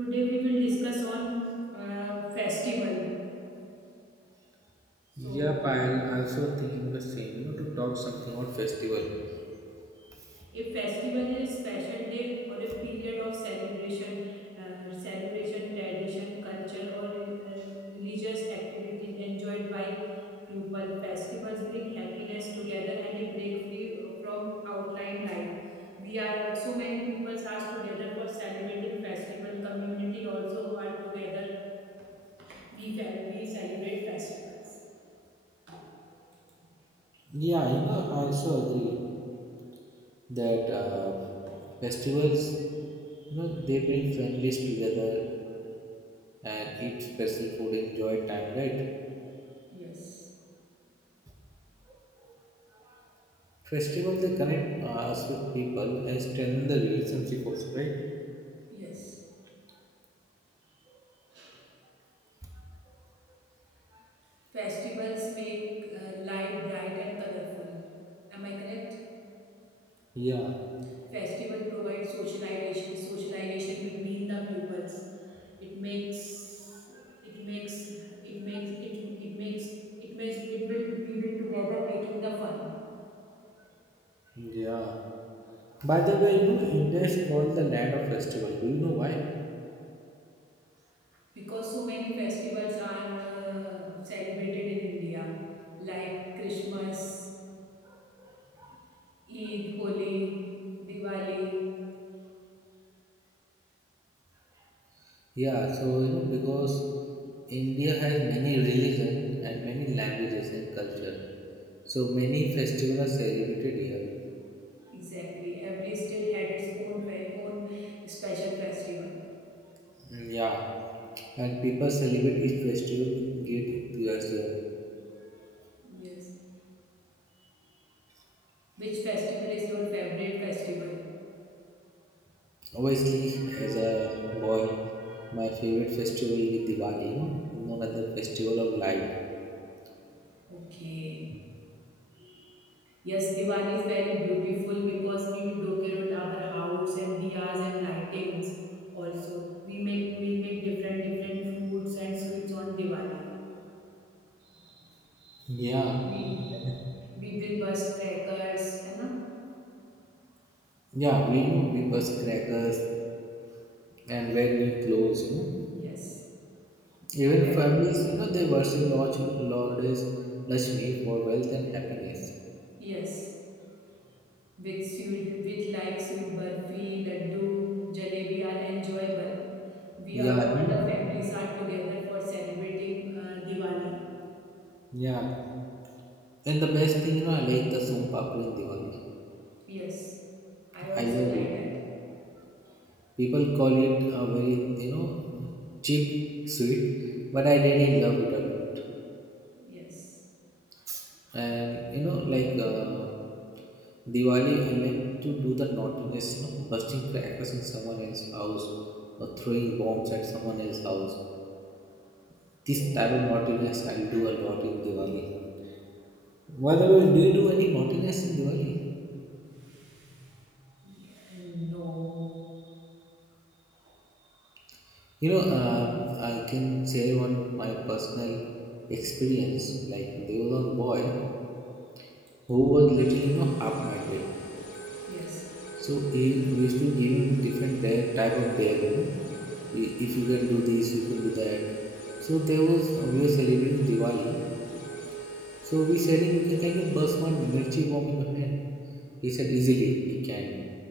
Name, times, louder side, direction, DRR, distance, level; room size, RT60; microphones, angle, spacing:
voice 1, 0.0-3.1 5.2-5.8 10.5-20.0 20.5-25.5 26.0-31.5 32.4-34.6 35.7-35.9 41.5-41.6 43.6-43.7 49.7-50.2 58.7-59.2 61.3-61.6 64.5-67.8 68.3-69.0 71.1-75.0 75.6-82.7 91.4-95.4 95.8-97.3 99.3-100.4 100.8-101.6 114.9-119.2 125.8-126.2 128.8-131.0 133.4-134.8 135.0-135.4 140.5-141.3 142.2-142.5 143.0-148.5 148.9-153.3 154.5-154.9 155.2-156.8 157.2-159.3 165.7-166.1 167.4-167.6 172.8-173.3 174.6-179.5 180.0-184.0 189.7-190.1 190.7-191.7 199.5-200.1 212.7-213.0 219.5-220.3 220.8-222.3 235.1-235.4, left 1 dB, 70° right, -4 dB, 1.0 m, -34 dB
voice 2, 5.2-9.1 37.3-38.9 40.3-41.1 41.8-42.5 43.3-45.2 46.4-48.8 53.7-57.9 70.2-70.5 84.4-84.9 85.8-89.2 105.4-106.8 107.5-111.2 111.9-114.0 120.0-120.6 121.4-124.6 132.7-134.7 135.3-139.0 155.5-156.0 156.6-156.8 160.9-162.8 164.1-165.5 167.1-170.0 170.5-172.1 180.1-180.9 184.9-185.3 186.5-189.0 191.0-191.4 193.2-195.1 195.4-195.5 195.8-196.1 196.5-196.8 197.3-198.7 200.9-201.0 201.3-203.1 204.1-208.7 209.2-211.2 212.7-215.2 216.5-218.8 225.2-228.4 228.9-231.1 232.0-232.1 232.5-234.2 235.8-239.1 239.7-241.6 242.2-244.4 245.7-248.5 249.2-250.6, right 1 dB, 20° right, 0 dB, 0.6 m, -27 dB
sound 1, 232.9-247.9, right 3 dB, 45° left, 0.8 m, -40 dB
9.7 x 3.3 x 3.8 m, 2.7 s
head